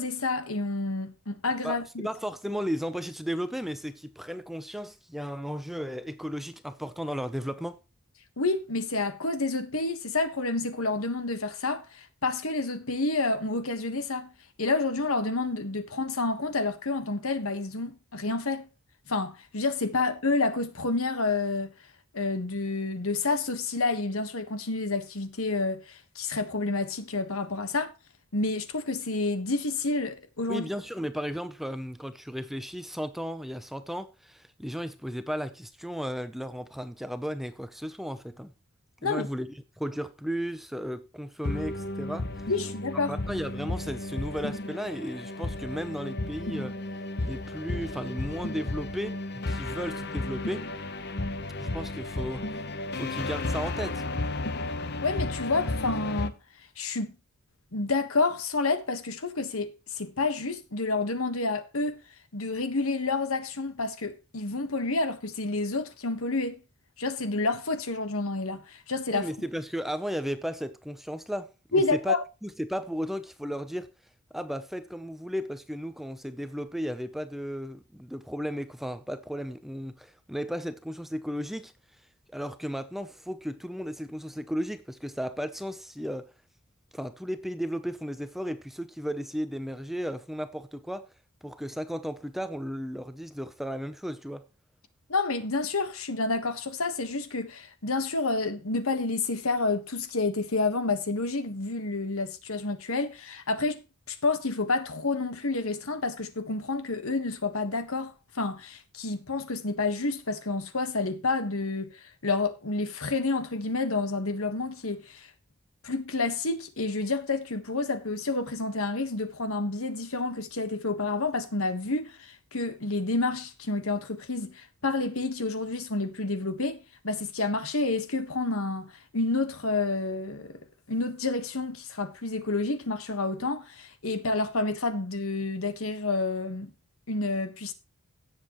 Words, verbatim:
faisait ça et on, on Bah, c'est aggravait. pas forcément les empêcher de se développer, mais c'est qu'ils prennent conscience qu'il y a un enjeu euh, écologique important dans leur développement. Oui, mais c'est à cause des autres pays. C'est ça le problème, c'est qu'on leur demande de faire ça parce que les autres pays euh, ont occasionné ça. Et là, aujourd'hui, on leur demande de, de prendre ça en compte alors qu'eux, en tant que tels, bah, ils ont rien fait. Enfin, je veux dire, c'est pas eux la cause première euh, euh, de, de ça, sauf si là, et bien sûr, ils continuent des activités euh, qui seraient problématiques euh, par rapport à ça. Mais je trouve que c'est difficile Oui, aujourd'hui. bien sûr, mais par exemple, euh, quand tu réfléchis, cent ans, il y a cent ans, les gens ils se posaient pas la question euh, de leur empreinte carbone et quoi que ce soit en fait, hein. Les Non, gens ils mais voulaient juste produire plus, euh, consommer, et cetera. oui, je suis Alors d'accord. maintenant, il y a vraiment ce, ce nouvel aspect-là et je pense que même dans les pays euh, les plus, enfin les moins développés, qui veulent se développer, je pense qu'il faut, faut qu'ils gardent ça en tête. Ouais, mais tu vois, enfin, je suis d'accord sans l'aide parce que je trouve que c'est c'est pas juste de leur demander à eux de réguler leurs actions parce que ils vont polluer alors que c'est les autres qui ont pollué. Je veux dire, c'est de leur faute si aujourd'hui on en est là. Je veux dire, c'est Oui, la mais faute. c'est parce qu'avant, il n'y avait pas cette conscience-là. Mais Oui, c'est pas, d'accord. du coup, c'est pas pour autant qu'il faut leur dire, ah bah faites comme vous voulez, parce que nous, quand on s'est développé, il n'y avait pas de, de problème, éco- enfin pas de problème, on on n'avait pas cette conscience écologique, alors que maintenant, faut que tout le monde ait cette conscience écologique, parce que ça n'a pas de sens si, euh, enfin, tous les pays développés font des efforts, et puis ceux qui veulent essayer d'émerger euh, font n'importe quoi, pour que cinquante ans plus tard, on leur dise de refaire la même chose, tu vois. Non, mais bien sûr, je suis bien d'accord sur ça. C'est juste que, bien sûr, euh, ne pas les laisser faire euh, tout ce qui a été fait avant, bah, c'est logique vu le- la situation actuelle. Après, je, je pense qu'il faut pas trop non plus les restreindre parce que je peux comprendre que eux ne soient pas d'accord. Enfin, qu'ils pensent que ce n'est pas juste parce qu'en soi, ça l'est pas de leur les freiner entre guillemets dans un développement qui est plus classique. Et je veux dire, peut-être que pour eux, ça peut aussi représenter un risque de prendre un biais différent que ce qui a été fait auparavant, parce qu'on a vu que les démarches qui ont été entreprises par les pays qui aujourd'hui sont les plus développés, bah, c'est ce qui a marché. Et est-ce que prendre un- une autre, euh, une autre direction qui sera plus écologique marchera autant et per- leur permettra de, d'acquérir euh, une puissance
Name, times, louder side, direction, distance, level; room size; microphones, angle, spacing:
voice 1, 0.0-2.1 8.4-14.3 14.6-18.7 19.1-21.7 22.1-27.9 28.3-30.7 39.0-39.3 42.5-43.1 55.0-56.3 56.8-57.1 57.7-62.0 62.3-66.6 67.0-69.3 71.7-72.2 95.1-103.8 104.1-115.3 115.8-130.6 130.9-136.7 137.1-137.7, left 3 dB, 70° left, 1.5 m, -29 dB
voice 2, 1.6-7.8 30.5-38.5 39.0-39.5 39.8-42.5 43.1-46.8 47.2-50.7 51.6-52.6 52.9-54.0 69.1-72.2 72.4-73.9 74.3-81.7 82.3-86.3 86.9-91.1 91.4-94.4, equal, ahead, 0.6 m, -35 dB
sound 1, 41.4-56.3, left 2 dB, 50° left, 1.0 m, -33 dB
17.0 x 7.7 x 3.1 m
head